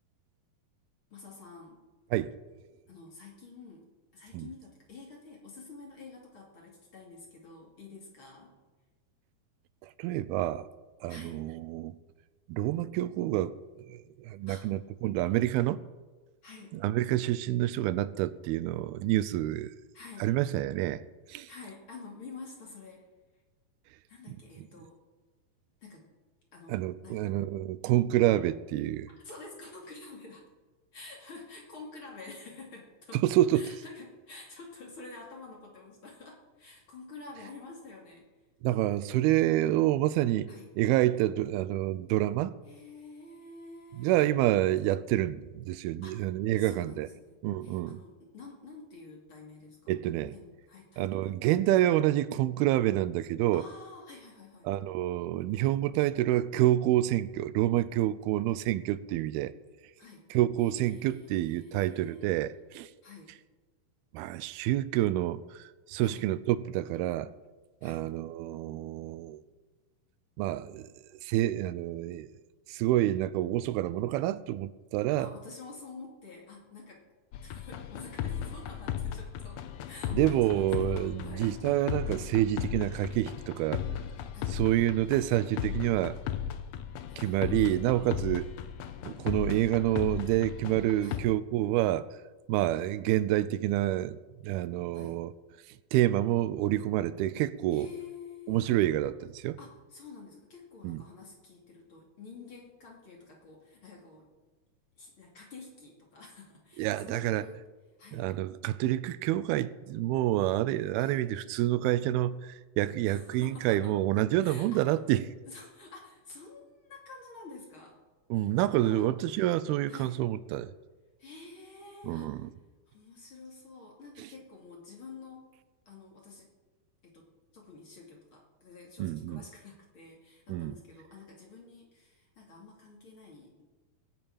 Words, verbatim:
マサさん、はい。あの、最近、最うん。近見たっていうか、映画でおすすめの映画とかあったら聞きたいんですけど、いいですか？例えば、あはい。の、ローマ教皇が亡くなって、今度アメリカの、はい。アメリカ出身の人がなったっていうのニュースはい。ありましたよね。はい。あの、見ました、それ。なんだっけ、えっと、なんか、あの、あの、あ何のコンクラーベっていう。そうです、コンクラベだ。コンクラベと、そうそうそう。なんか、ちょっとそれで頭残ってました。コンクラベありましたよね。だからそれをまさにはい。描いたド、あのドラマへが今え。やってるんですよ、にあ、あの映画館で。そうなんですね。うんうん。あの、なん、なんていう題名ですか？えっとね、現、はい、タイあの、トル。現代は同じコンクラーベなんだけあど、あ、はいはいはいはい。あの、日本語タイトルは教皇選挙、ローマ教皇の選挙っていう意味で、はい。教皇選挙っていうタイトルへえ。で、はい。まあ、宗教の組はい。織のトップだから、あはい。の、まあ、せ、あの、すごいなんか厳かなものかなと思ったあ、ら、私もそう思って、あ、なんか難しそうだなってちょっとで思ってたんですけも、ど、はい。実際はなんか政治的な駆け引きとか、はい。そういうので最終的には決まり、なおかつ、この映画ので決まるはい。教皇は、まあ、現代的な、あはい。の、テーマも織り込まれて、結へ構面白い映画だったんですよ。あ、そうなんですか。結構なんかうん。話聞いてると、人間関係とかこう、なんかこう、ひなんか駆け引きとか いや、だから、そういう、はい。あの、カトリック教会も、ある、ある意味で普通の会社の役、役員会も同じようなもんだなっていう、そ、あ、そんな感じなんですか？うん、なんか私はそういうはい。感想を持った。へえ、うあ、ん。面白そう。なんか結構もう自分の、あの、私、えっと、特に宗教とか全然正直詳うんしくなくてだっうんうん。たんですけど、あ、なんか自分になんかあんま関係ない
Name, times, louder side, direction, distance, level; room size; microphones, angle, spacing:
voice 1, 1.1-1.8 2.9-3.9 4.1-8.6 11.1-11.4 14.5-14.7 16.4-16.8 19.9-20.3 21.5-23.1 24.1-25.0 25.8-26.0 26.5-27.5 29.2-30.4 30.9-33.2 33.5-38.3 40.5-40.7 42.6-44.2 46.0-46.2 46.6-49.9 50.3-51.4 53.5-54.7 60.0-60.3 60.6-62.4 63.0-63.3 66.0-66.3 67.8-68.1 75.2-77.0 77.4-81.5 84.3-84.6 87.1-87.9 91.0-91.3 94.9-95.2 97.7-98.8 99.6-104.3 105.0-107.6 108.0-108.3 111.0-111.3 113.1-113.9 114.4-114.9 115.4-118.0 118.6-119.1 119.9-120.2 121.2-122.5 122.9-125.5 125.9-126.5 127.0-133.6, left 3 dB, 40° left, 2.7 m, -49 dB
voice 2, 9.8-10.7 11.0-12.0 12.5-15.8 16.7-19.7 20.2-21.0 21.3-21.5 26.7-29.1 33.1-33.7 38.6-40.5 40.8-42.5 43.9-47.1 47.4-48.0 49.9-50.3 51.0-53.6 54.7-59.5 60.3-62.9 64.1-67.3 67.8-69.4 70.4-70.9 71.2-72.3 72.7-75.3 80.1-83.8 84.5-86.2 87.2-88.5 89.0-92.1 92.5-95.3 95.9-97.9 98.5-99.6 100.8-101.0 106.8-107.5 108.1-115.2 118.3-120.7 122.1-122.5 124.2-124.3 129.0-129.4 130.5-130.8, right 14 dB, 90° right, 2.5 m, -28 dB
sound 1, 77.3-91.2, left 9 dB, 90° left, 2.8 m, -36 dB
18.5 x 7.0 x 8.8 m
omnidirectional pair, 4.4 m